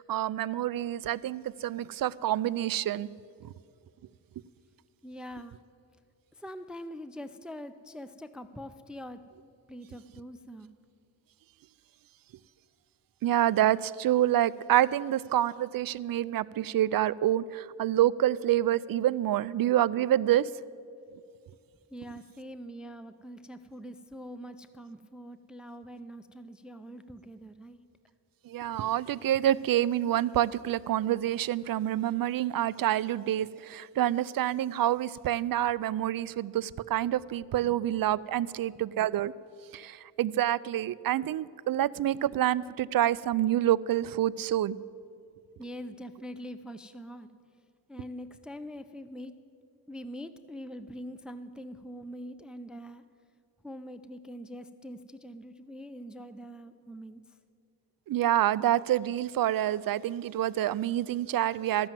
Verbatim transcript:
uh, memories. I think it's a mix of combination. Yeah. Sometimes it's just a just a cup of tea or plate of dosa. Yeah, that's true. Like, I think this conversation made me appreciate our own uh, local flavors even more. Do you agree with this? Yeah, same here. Our culture food is so much comfort, love, and nostalgia all together, right? Yeah, all together came in one particular conversation from remembering our childhood days to understanding how we spend our memories with those p- kind of people who we loved and stayed together. Exactly. I think let's make a plan for, to try some new local food soon. Yes, definitely for sure. And next time if we meet, we meet, we will bring something homemade and uh, homemade. We can just taste it and we enjoy the moments. Yeah, that's a deal for us. I think it was an amazing chat we had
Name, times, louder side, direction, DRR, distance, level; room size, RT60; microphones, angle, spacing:
voice 1, 0.0-3.1 13.2-20.5 28.5-39.3 39.7-44.8 58.1-61.9, right 12 dB, 50° right, 19 dB, 0.5 m, -27 dB
voice 2, 5.0-5.6 6.3-9.3 9.7-10.7 21.9-27.8 37.6-37.8 38.7-38.8 45.6-47.4 47.9-49.3 49.9-53.0 53.6-57.4, equal, ahead, 12 dB, 0.5 m, -43 dB
12.5 x 7.6 x 8.9 m, 2.3 s
supercardioid pair, 45°, 45 cm